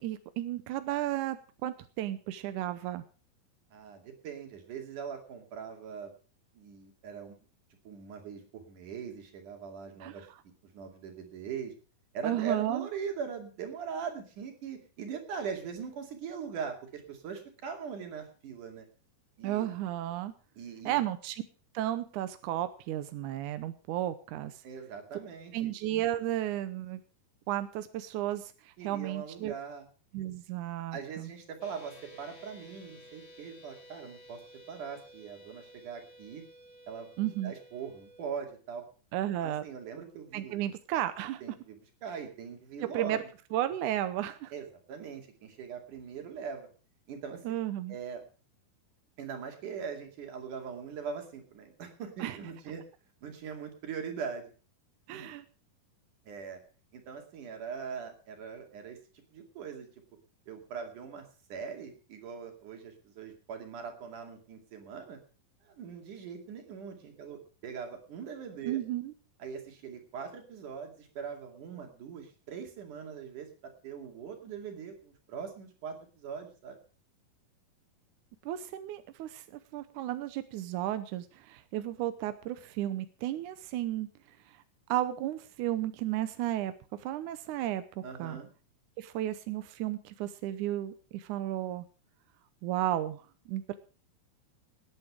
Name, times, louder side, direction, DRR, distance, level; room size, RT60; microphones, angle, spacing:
voice 1, 0.0-3.0 10.0-10.2 12.2-12.9 19.4-20.3 20.9-21.4 21.7-24.5 25.5-27.0 27.5-29.5 30.1-31.3 37.2-37.5 39.1-39.6 40.3-41.4 42.8-43.2 43.5-44.5 47.4-48.0 52.2-52.4 55.1-55.4 68.7-69.1 78.4-84.1 84.5-84.6 84.9-88.4 89.0-91.9 92.6-93.8, right 13 dB, 75° right, 11 dB, 1.9 m, -33 dB
voice 2, 3.7-6.2 6.5-7.4 7.9-10.3 10.7-11.7 12.1-18.9 19.4-19.7 20.6-21.0 24.6-25.5 28.8-29.9 30.9-34.4 34.7-36.4 36.9-37.1 37.4-38.9 39.4-40.6 41.4-43.2 44.5-46.7 47.1-47.4 47.9-48.2 49.2-52.8 53.2-54.5 55.1-55.3 56.3-56.6 56.9-59.9 60.5-65.2 65.6-68.8 69.4-76.8 88.0-88.5, right 6 dB, 60° right, 4 dB, 3.8 m, -41 dB
sound 1, 31.6-38.3, equal, 65° left, 4.0 m, -54 dB
19.0 x 8.7 x 4.8 m, 0.37 s
omnidirectional pair, 4.3 m